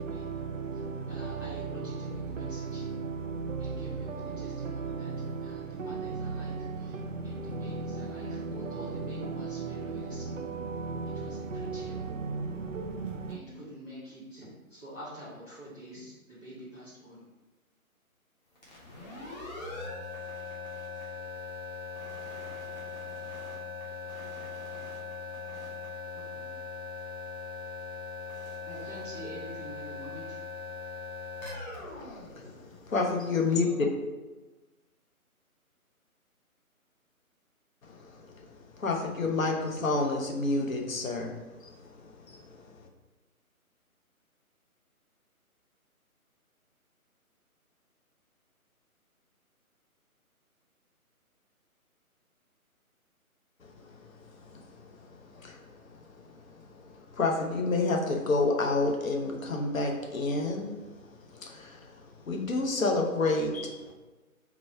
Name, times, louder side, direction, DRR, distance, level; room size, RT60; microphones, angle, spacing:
voice 1, 0.0-13.4, right 4 dB, 60° right, 6 dB, 0.5 m, -36 dB
voice 2, 1.1-2.9 3.6-5.1 5.4-10.5 11.1-12.1 13.3-17.2 26.1-26.5 28.6-30.4 33.5-33.8, equal, 5° left, -14 dB, 0.7 m, -47 dB
sound 1, 18.6-33.2, left 3 dB, 30° left, 0.9 m, -40 dB
voice 3, 31.8-33.6 37.8-42.8 53.6-60.8 61.3-63.9, left 3 dB, 65° left, 1 dB, 0.9 m, -31 dB
4.0 x 2.3 x 4.4 m, 1.2 s
figure-of-eight pair, 150°, 44 cm